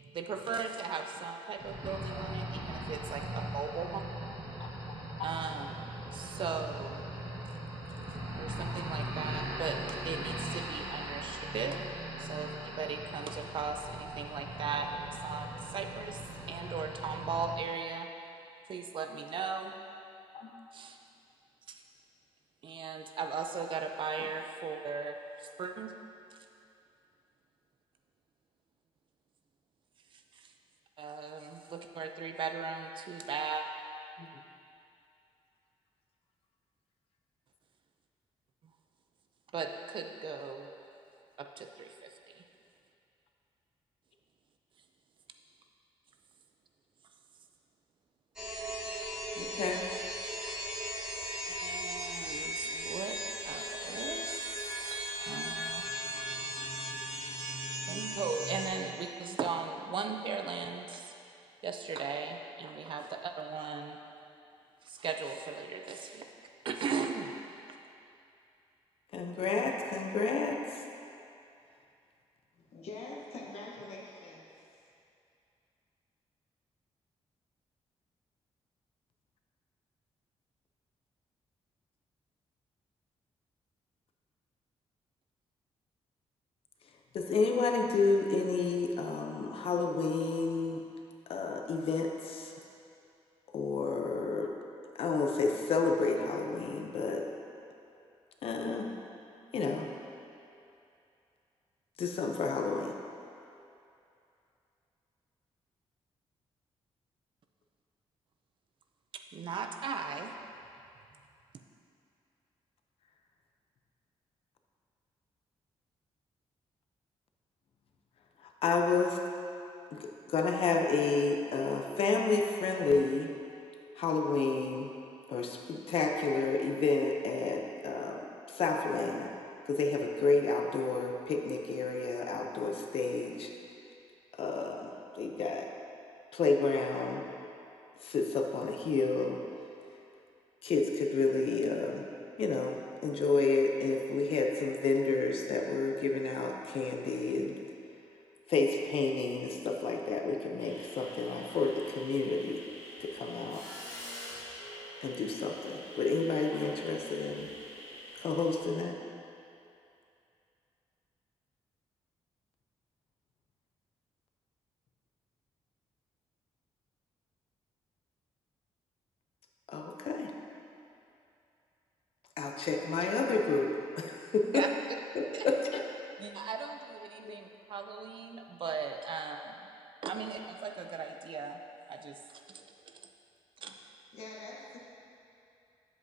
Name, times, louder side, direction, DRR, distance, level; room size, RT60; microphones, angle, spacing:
voice 1, 0.0-4.0 5.2-7.0 8.4-11.8 12.2-16.2 16.5-18.1 18.7-19.7 20.7-21.0 21.7-21.8 22.6-25.9 30.1-30.5 31.0-33.6 39.5-40.7 41.4-42.4 50.3-50.4 51.4-53.2 53.4-55.9 57.9-61.1 61.6-64.0 64.8-66.3 66.6-67.3 109.1-110.3 174.5-174.7 175.3-175.5 176.2-179.6 180.0-181.6 181.9-183.1 183.6-183.7, right 5 dB, 55° right, 5 dB, 0.5 m, -38 dB
sound 1, 1.6-17.6, right 1 dB, 35° right, 1.8 m, -40 dB
sound 2, 48.4-58.7, equal, 5° right, 1.4 m, -37 dB
voice 2, 49.4-49.8 69.1-70.8 87.1-90.8 91.3-92.5 93.5-94.5 94.9-97.3 98.4-98.9 99.5-99.9 102.0-102.9 118.4-119.2 119.9-123.3 124.0-124.9 125.3-129.3 129.7-133.5 134.3-135.7 136.3-137.2 138.0-139.4 140.6-142.0 142.4-147.6 148.5-152.6 153.0-153.6 155.0-157.5 158.2-159.0 169.7-170.3 172.4-174.6 175.1-175.8 177.2-177.4, left 4 dB, 65° left, 3 dB, 0.6 m, -31 dB
voice 3, 72.6-74.4 184.1-184.8, left 2 dB, 85° left, -2 dB, 0.9 m, -45 dB
sound 3, 150.6-158.6, equal, 25° left, 1.3 m, -46 dB
9.8 x 7.7 x 2.7 m, 2.6 s
wide cardioid pair, 155°, 10 cm